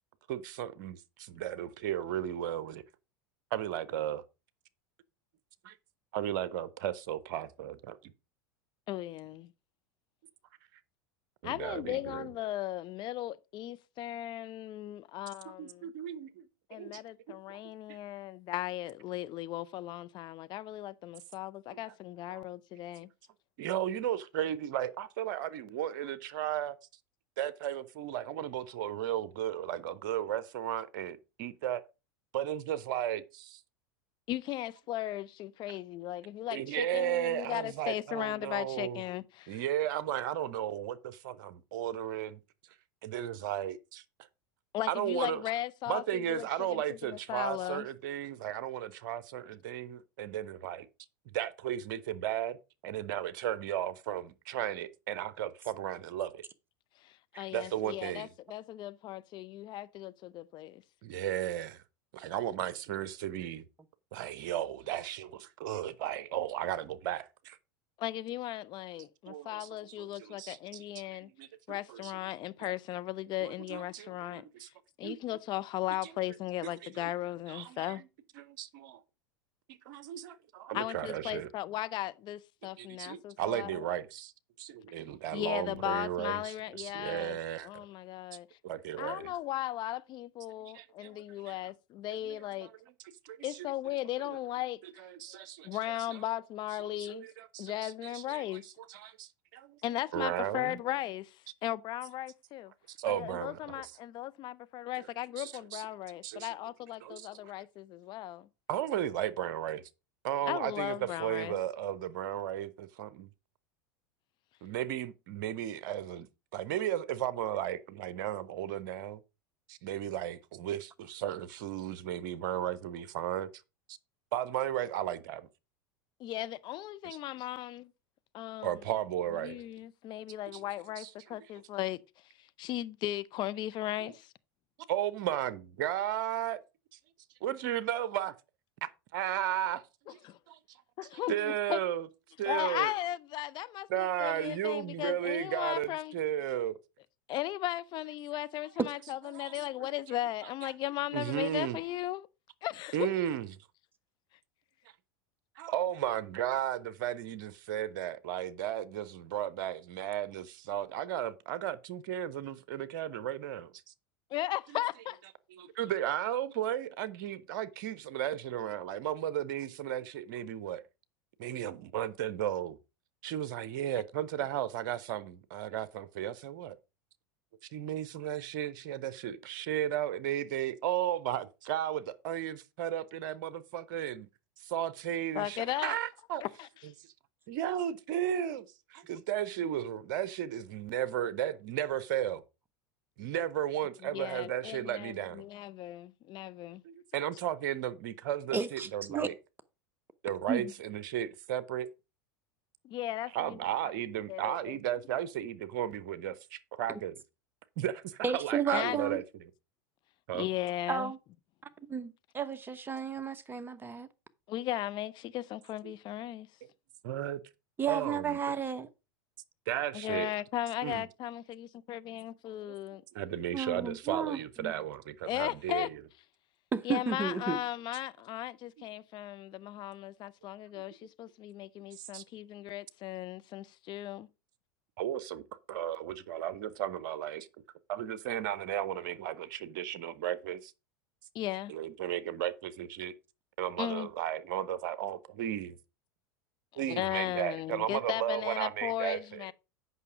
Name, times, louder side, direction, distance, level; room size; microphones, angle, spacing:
voice 1, 0.3-2.8 3.5-4.2 5.6-5.8 6.1-8.1 11.4-12.3 15.4-17.0 17.3-17.6 21.7-21.8 22.3-22.4 23.6-26.7 27.4-31.8 32.3-33.6 36.5-39.0 39.5-42.4 43.0-44.0 44.9-45.4 45.9-50.9 51.3-52.6 52.8-56.4 57.5-58.3 61.0-61.8 62.1-63.6 64.1-67.6 69.3-69.7 70.0-70.8 71.2-72.1 72.6-72.7 73.4-74.7 75.0-75.2 76.0-76.1 76.6-77.1 77.5-78.0 78.4-79.0 79.7-81.5 82.8-84.3 84.6-87.8 88.6-89.3 90.6-91.2 91.4-91.5 92.2-92.7 93.2-93.7 94.2-94.4 94.8-95.7 96.8-98.4 98.9-99.8 100.1-100.8 103.0-103.9 105.0-105.1 105.4-105.9 106.2-106.5 107.0-107.3 108.7-109.9 110.2-113.3 114.6-116.3 116.5-119.2 119.7-123.5 123.9-124.0 124.3-125.5 127.0-127.2 128.6-129.6 130.5-130.6 131.0-131.1 134.0-134.1 134.9-136.6 137.4-138.4 138.8-139.8 140.1-140.2 140.5-140.8 141.3-142.1 142.4-142.9 143.9-146.8 149.3-149.6 151.1-151.8 152.9-153.5 155.6-163.7 164.7-164.8 165.5-170.8 171.4-172.8 173.2-176.8 177.7-184.3 184.6-186.4 187.5-192.4 193.2-195.5 196.8-199.3 200.2-201.9 203.3-207.2 207.8-209.2 210.3-210.5 215.8-215.9 217.0-217.4 217.9-218.4 219.7-220.3 220.8-221.0 223.1-225.9 232.1-232.2 235.0-237.5 237.9-240.7 241.7-243.1 243.6-245.8 246.8-249.5, right 11 dB, 60° right, 0.7 m, -35 dB
voice 2, 8.9-9.5 11.4-15.9 16.7-23.1 34.3-39.6 44.7-47.9 57.0-60.8 68.0-71.3 71.7-74.4 75.0-78.0 80.7-83.8 85.3-88.5 89.0-92.7 93.4-94.8 95.6-97.3 97.6-98.6 99.8-101.4 101.6-102.7 103.1-108.5 110.5-111.6 126.2-127.9 128.3-128.7 129.3-132.0 132.6-134.3 140.2-140.4 141.0-141.8 142.5-146.2 147.3-152.3 152.6-153.1 164.3-165.2 185.3-186.0 186.4-186.7 194.1-196.8 202.8-203.6 204.3-204.8 208.7-209.0 210.3-211.1 214.5-216.5 219.9-223.0 225.2-225.9 226.8-234.3 241.3-241.7 243.8-244.1 246.7-249.5, left 14 dB, 40° left, 0.6 m, -37 dB
voice 3, 198.5-199.3 200.5-200.7 208.2-209.2 210.9-211.2 211.9-214.1 217.8-218.9 223.5-224.7 226.7-227.6, right 6 dB, 20° right, 0.9 m, -33 dB
8.2 x 5.7 x 4.9 m
hypercardioid pair, 85°, 11 cm